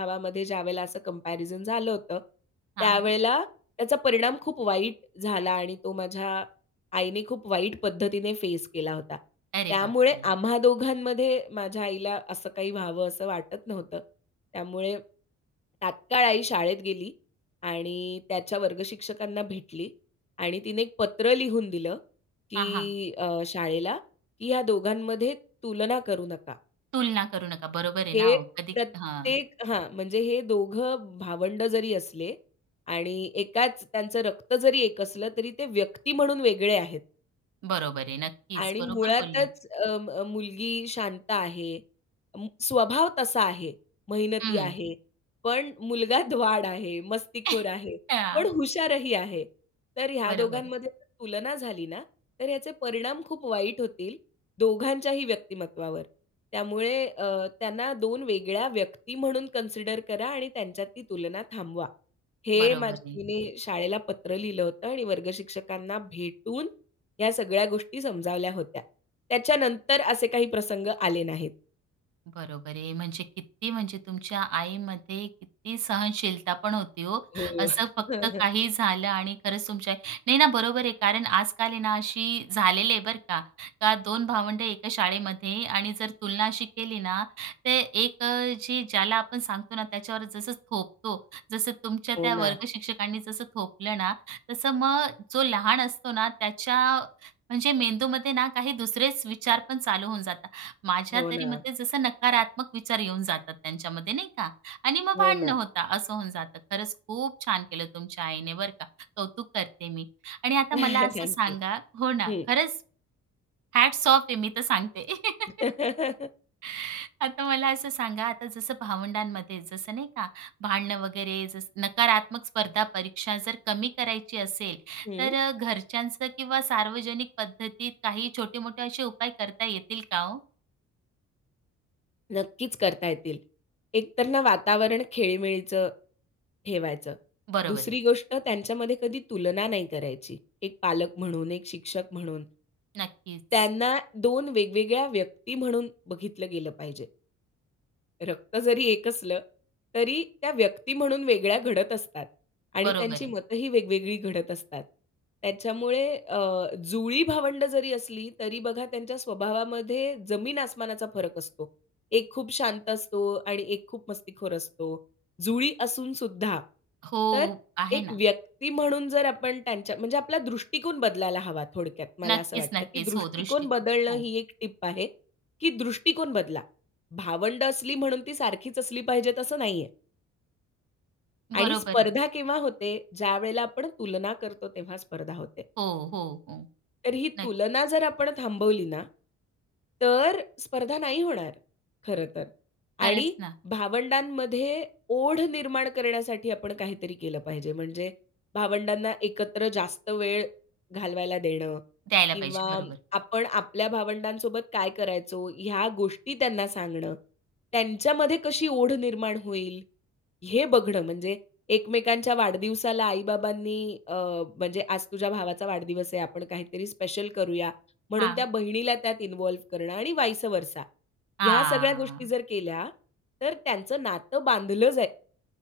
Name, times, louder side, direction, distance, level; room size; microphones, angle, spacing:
voice 1, 0.0-2.2 2.8-3.5 3.8-6.4 6.9-9.2 9.7-14.0 14.5-15.0 15.8-17.1 17.6-19.9 20.4-22.0 22.5-24.0 24.4-25.4 25.6-26.4 28.1-28.4 28.8-28.9 29.2-32.4 32.9-37.0 38.5-41.8 42.3-43.7 44.1-44.9 45.4-48.0 48.3-49.5 50.0-50.9 51.2-52.0 52.4-54.2 54.6-56.0 56.5-61.9 62.4-66.7 67.2-68.7 69.3-71.5 77.3-77.8 78.1-78.4 92.2-92.6 101.1-101.6 105.2-105.5 110.7-111.3 112.3-112.5 115.6-116.3 125.1-125.3 132.3-133.4 133.9-135.9 136.7-137.2 137.6-142.5 143.5-147.1 148.2-149.4 149.9-152.3 152.7-154.8 155.4-161.5 162.1-165.0 165.4-166.6 167.3-167.5 167.9-168.4 168.6-172.7 172.9-175.1 175.6-176.6 177.1-179.9 181.5-185.5 187.0-189.1 190.0-191.5 192.0-192.5 193.0-193.3 193.6-198.1 198.5-200.5 200.9-201.8 202.3-207.2 207.7-209.8 210.4-211.4 211.7-217.7 218.1-220.8 221.4-222.9 223.4-225.1, left 4 dB, 20° left, 0.5 m, -28 dB
voice 2, 9.5-9.9 22.5-22.9 26.9-28.7 28.9-29.4 37.6-39.5 44.4-44.7 47.4-47.6 48.1-48.4 50.3-50.6 62.6-63.2 72.4-73.2 73.6-75.3 75.6-77.9 78.2-108.7 109.2-109.3 109.5-111.1 111.4-112.7 113.7-115.3 116.6-130.4 137.5-137.8 142.9-143.4 152.8-153.2 167.1-168.1 172.2-173.5 174.1-174.2 181.5-181.9 185.8-186.7 187.4-187.5 193.0-193.5 202.1-203.0 218.2-218.4 221.4-222.2, right 8 dB, 90° right, 0.7 m, -29 dB
4.7 x 4.4 x 5.8 m
cardioid pair, 90°, 30 cm